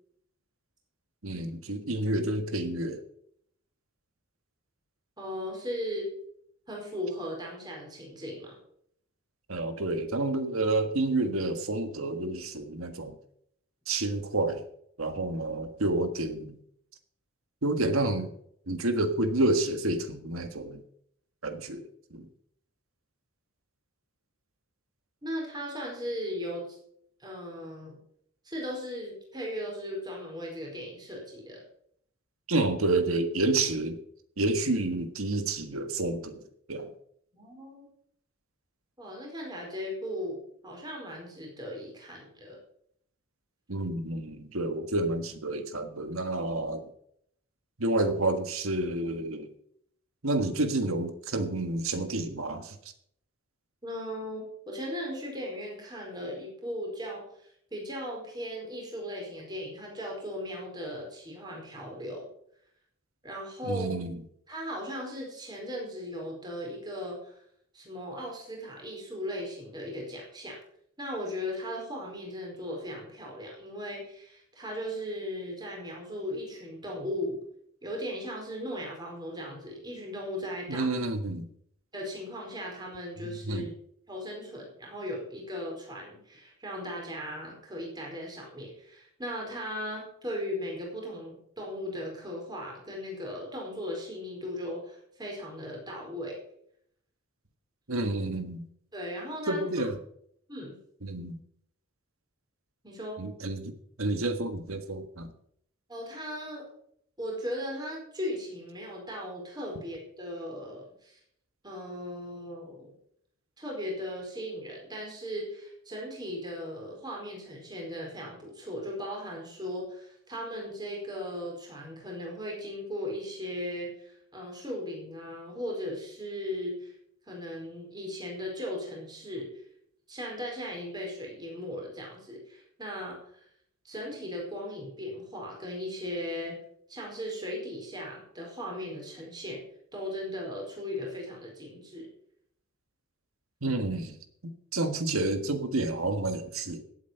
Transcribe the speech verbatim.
嗯，就是音乐，就是配乐。哦，是很符合当下的情境吗？呃，对，他们的音乐的风格就是属于那种轻快，然后呢又有点又有点让你觉得会热血沸腾的那种感觉。嗯，那它算是有，嗯、是都是配乐都是专门为这个电影设计的。嗯，对对对，延迟延续第一集的风格，这样。哦，哇，那看起来这一部好像蛮值得一看的。嗯嗯，对，我觉得蛮值得一看的。那另外的话就是，那你最近有看嗯什么电影吗？嗯，我前阵子去电影院看了一部叫比较偏艺术类型的电影，它叫做《喵的奇幻漂流》。然后嗯它好像是前阵子有得一个什么奥斯卡艺术类型的一个奖项。那我觉得它的画面真的做得非常漂亮，因为它就是在描述一群动物，有点像是诺亚方舟这样子，一群动物在大嗯的情况下，他们就是嗯求生存，然后有一个船让大家可以待在上面。那它对于每个不同动物的刻画跟那个动作的细腻度就非常的到位。嗯嗯，嗯对，然后呢，它这部电影，嗯，嗯你说。嗯，你呃你先说，你先说啊。哦，它，我觉得它剧情没有到特别的，嗯、特别的吸引人，但是整体的画面呈现真的非常不错，就包含说他们这个船可能会经过一些，嗯、树林啊，或者是可能以前的旧城市，像但现在已经被水淹没了这样子。那整体的光影变化跟一些像是水底下的画面的呈现，都真的处理的非常的精致。嗯，这样听起来这部电影好像蛮有趣的。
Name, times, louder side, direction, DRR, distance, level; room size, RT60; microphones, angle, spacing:
voice 1, 1.2-3.0 9.5-13.1 13.9-14.6 15.0-16.6 17.6-18.3 18.7-20.8 21.4-22.3 32.5-34.0 34.4-36.9 43.7-46.9 47.8-49.5 50.2-52.8 63.6-64.2 80.7-81.5 83.2-83.7 97.9-98.7 99.5-100.0 101.0-101.4 103.2-103.7 104.0-105.3 143.6-144.2 144.7-146.8, right 2 dB, 80° right, 8 dB, 1.6 m, -29 dB
voice 2, 5.2-6.1 6.7-8.6 25.2-26.8 27.2-28.0 28.4-31.6 37.3-37.9 39.0-42.6 53.8-62.3 63.2-63.9 64.5-67.4 67.7-70.6 71.0-77.4 77.8-80.9 81.9-83.7 84.1-96.4 98.9-99.8 100.5-100.7 102.8-103.2 105.9-106.7 107.2-111.2 111.6-112.9 113.6-126.9 127.3-129.5 130.1-133.5 133.8-136.6 136.9-139.6 139.9-142.1, equal, 20° right, -1 dB, 4.6 m, -37 dB
16.0 x 8.4 x 5.7 m, 0.69 s
head